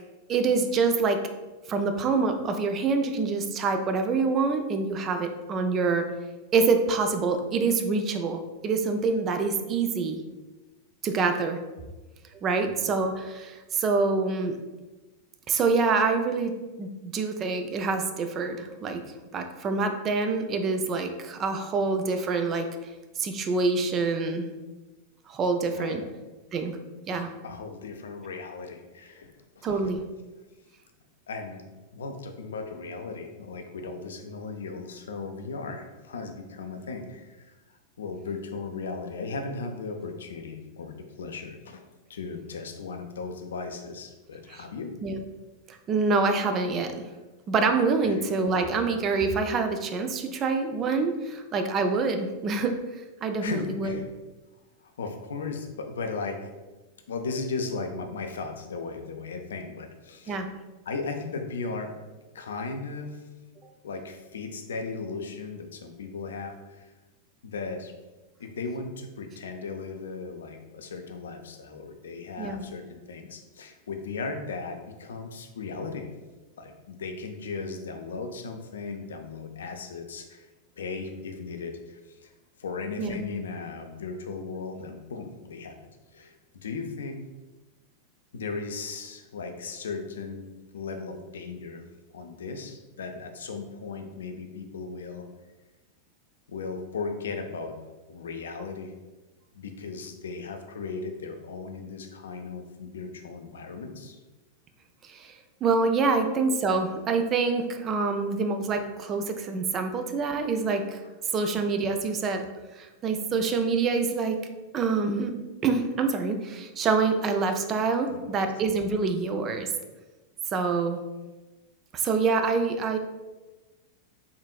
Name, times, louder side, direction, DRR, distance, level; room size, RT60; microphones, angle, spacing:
voice 1, 0.3-1.2 1.7-6.1 6.5-10.2 11.0-11.6 12.3-14.6 15.5-16.5 16.8-19.0 19.3-22.7 23.2-24.5 25.3-26.0 26.5-26.8 27.1-27.3 29.6-30.0 44.5-44.6 45.0-45.2 45.7-47.1 47.5-54.0 60.3-60.5 72.4-72.6 83.0-83.2 105.0-105.4 105.6-111.0 111.3-112.4 112.7-114.4 114.7-115.4 115.6-119.7 120.5-121.0 121.9-123.0, right 4 dB, 30° right, 6 dB, 0.3 m, -26 dB
voice 2, 25.7-26.1 27.1-29.9 31.3-31.6 31.9-41.8 42.1-44.9 48.0-48.1 53.4-54.1 54.8-56.5 57.1-60.4 60.9-61.9 62.3-63.2 63.8-66.9 67.4-67.9 68.4-76.1 76.6-80.5 80.8-82.3 82.6-86.4 86.6-87.2 88.3-90.5 90.7-91.8 92.1-95.3 96.5-97.8 98.1-98.9 99.5-104.2 118.1-118.4, left 4 dB, 65° left, 5 dB, 0.4 m, -37 dB
3.8 x 3.5 x 2.3 m, 1.2 s
figure-of-eight pair, 90°, 0 cm